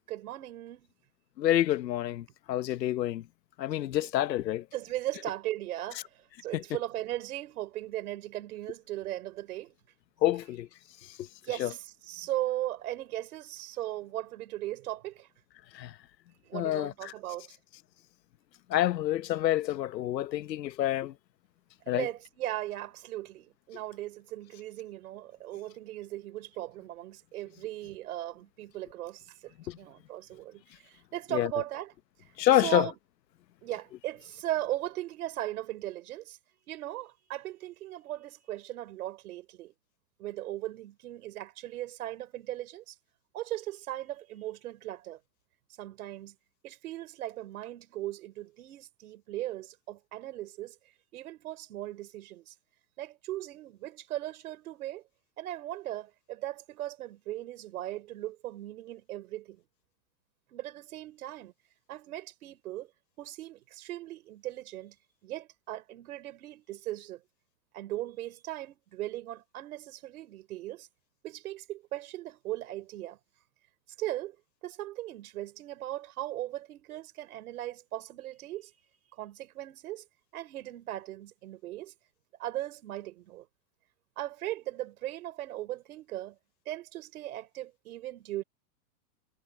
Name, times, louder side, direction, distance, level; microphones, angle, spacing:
voice 1, 0.1-0.9 4.0-4.1 4.7-6.1 6.4-9.7 11.4-15.3 16.4-17.5 21.9-31.9 32.5-33.0 33.6-36.4 36.7-39.7 40.2-42.9 43.3-45.2 45.8-46.3 46.6-50.8 51.1-52.5 53.0-55.0 55.4-59.6 60.5-61.5 61.9-62.9 63.2-65.0 65.2-67.2 67.7-70.9 71.2-73.2 74.0-74.4 74.6-78.7 79.2-80.0 80.3-81.9 82.4-83.5 84.2-86.4 86.7-88.4, right 14 dB, 60° right, 4.6 m, -38 dB
voice 2, 1.4-3.2 3.6-4.6 6.5-6.6 10.2-10.7 11.2-11.3 11.6-11.7 15.7-15.9 16.5-17.1 18.7-21.1 21.9-22.1 29.7-29.8 31.3-31.5 32.4-32.9, left 13 dB, 90° left, 1.2 m, -28 dB
supercardioid pair, 165°, 49 cm